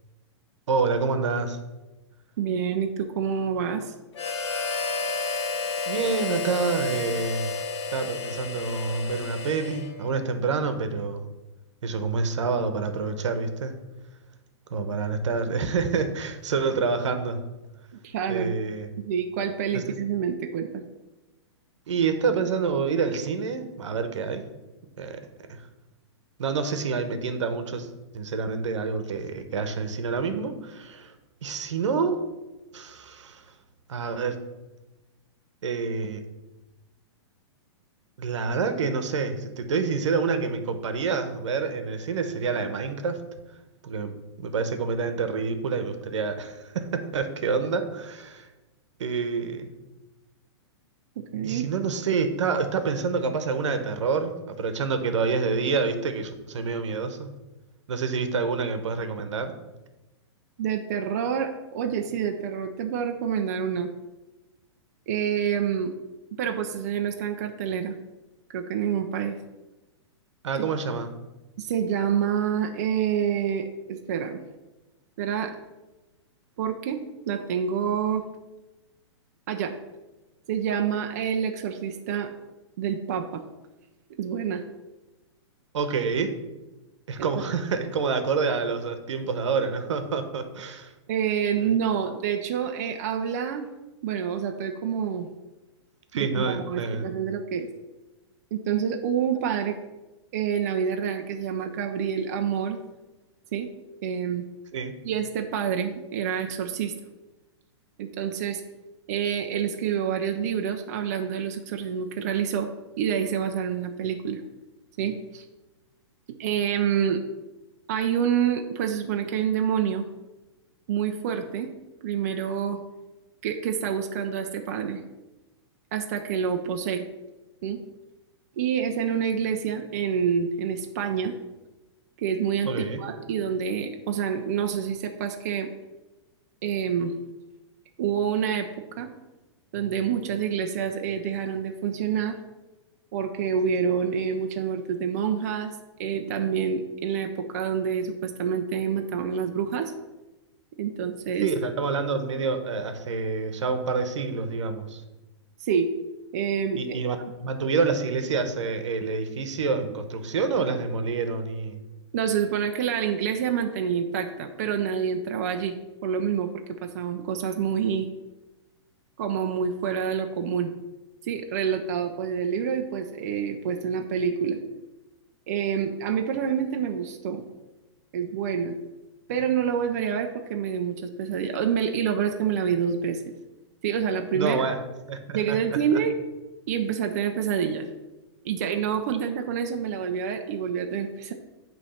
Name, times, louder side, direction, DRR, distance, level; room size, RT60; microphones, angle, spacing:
voice 1, 0.7-1.6 5.9-7.5 7.9-11.3 11.8-13.8 14.7-17.4 18.3-18.9 19.7-19.9 21.9-24.4 25.0-25.2 25.5-25.6 26.4-27.9 28.1-31.1 31.4-32.2 32.7-33.4 33.9-34.4 35.6-36.2 38.2-43.2 43.8-44.1 44.4-48.5 49.0-49.7 51.4-57.3 57.9-59.5 70.4-71.1 85.7-86.3 87.1-90.9 91.6-91.8 96.1-97.1 104.7-105.0 132.6-133.0 151.4-155.0 156.8-157.2 157.4-161.8 184.3-184.8 185.1-185.8, right 5 dB, 85° right, 8 dB, 0.9 m, -27 dB
voice 2, 2.4-3.9 18.0-18.6 19.0-20.8 51.3-51.7 60.6-63.9 65.1-65.9 66.4-68.0 68.5-69.4 70.6-70.7 71.6-74.4 75.2-75.5 76.6-77.0 77.3-78.2 79.5-79.7 80.5-82.3 82.8-83.4 84.2-84.6 91.1-93.7 94.0-95.3 96.1-97.7 98.5-99.8 100.3-102.8 103.5-103.7 104.0-104.5 105.0-106.9 108.0-108.6 109.1-112.7 113.0-114.4 115.0-115.4 116.3-117.2 117.9-120.1 120.9-121.7 122.0-122.8 123.4-125.0 125.9-127.0 127.6-127.8 128.6-131.3 132.2-135.7 136.6-137.1 138.0-138.7 139.0-139.1 139.7-142.4 143.1-145.7 146.0-149.9 150.8-151.5 155.6-155.9 156.3-157.0 162.1-165.7 166.0-166.5 166.8-168.1 169.2-170.7 171.3-174.6 175.5-177.4 178.1-178.8 179.3-183.3 183.8-184.7 185.3-186.1 186.7-187.9 188.4-191.3, right 8 dB, 35° right, 4 dB, 0.4 m, -27 dB
Harmonica, 4.1-10.2, left 4 dB, 65° left, 0.9 m, -31 dB
8.6 x 3.1 x 5.5 m, 1.1 s
hypercardioid pair, 175°, 15 cm